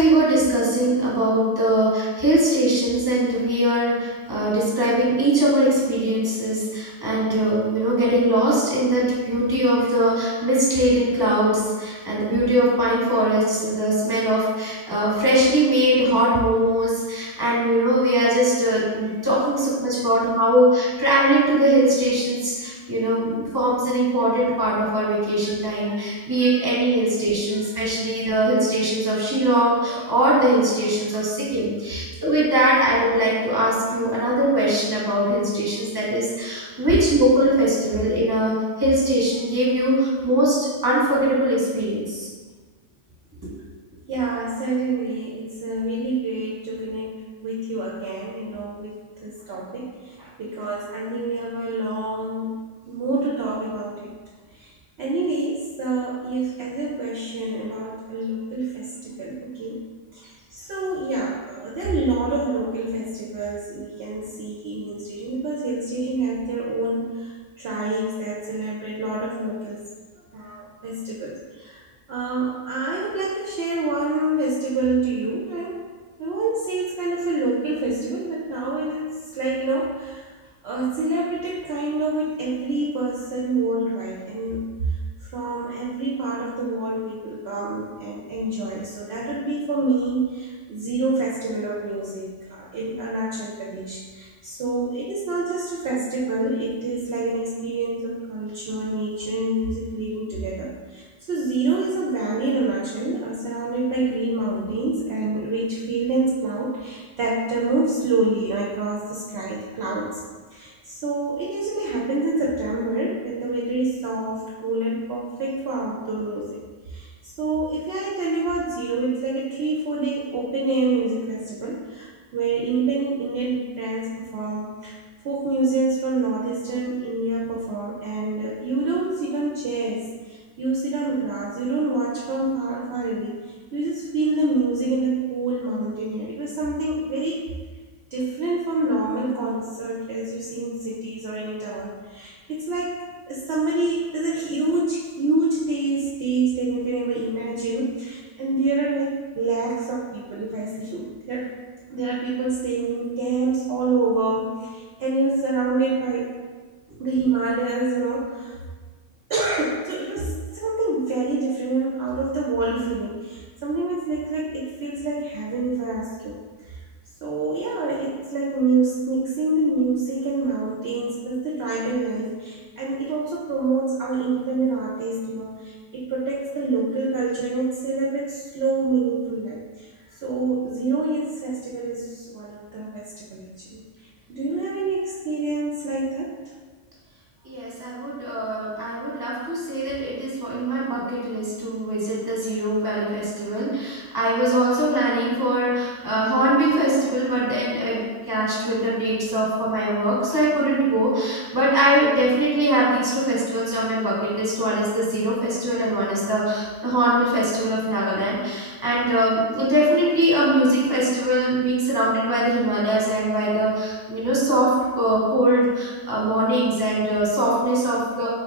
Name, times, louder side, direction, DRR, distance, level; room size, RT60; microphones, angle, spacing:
voice 1, 0.0-38.5 38.8-40.5 40.8-42.3 187.4-198.0 198.3-218.3, right 1 dB, 20° right, -6 dB, 1.1 m, -21 dB
voice 2, 44.1-47.2 47.4-52.5 52.9-54.1 54.5-54.7 55.0-59.8 60.1-69.8 70.3-71.8 72.1-75.9 76.2-80.3 80.6-85.0 85.3-110.2 110.5-116.6 116.9-117.1 117.4-125.0 125.2-133.3 133.7-137.4 138.1-143.0 143.3-151.5 151.9-156.4 157.0-158.6 159.3-166.4 167.2-179.9 180.2-183.8 184.3-186.4, right 3 dB, 65° right, -4 dB, 0.8 m, -26 dB
3.8 x 2.9 x 3.5 m, 1.4 s
omnidirectional pair, 1.3 m